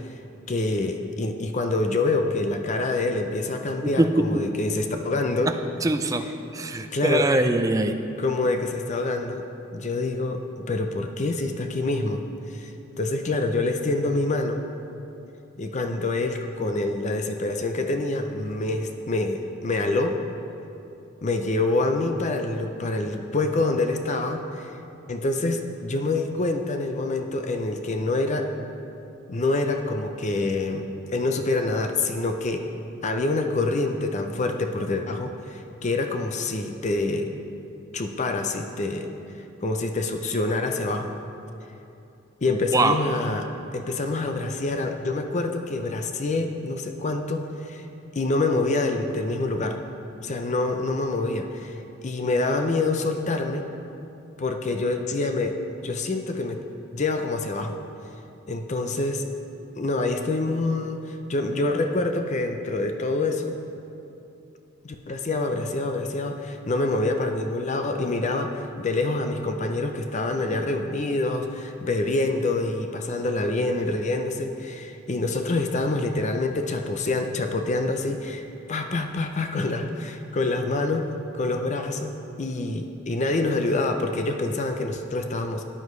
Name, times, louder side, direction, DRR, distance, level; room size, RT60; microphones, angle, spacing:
voice 1, 0.5-5.5 6.1-6.3 6.9-7.3 8.2-9.5 9.7-12.7 13.0-14.6 15.6-20.2 21.2-24.7 25.1-28.5 29.3-32.7 33.0-37.3 37.9-39.1 39.6-41.1 42.4-43.5 43.7-47.9 48.1-49.8 50.2-51.8 52.0-53.7 54.4-56.6 56.9-57.8 58.5-59.2 59.8-63.6 64.8-82.1 82.4-85.6, left 2 dB, 35° left, 5 dB, 0.5 m, -26 dB
voice 2, 5.8-6.2 6.5-7.9 42.7-43.0, right 2 dB, 15° right, 7 dB, 0.4 m, -22 dB
14.0 x 9.9 x 3.2 m, 2.8 s
head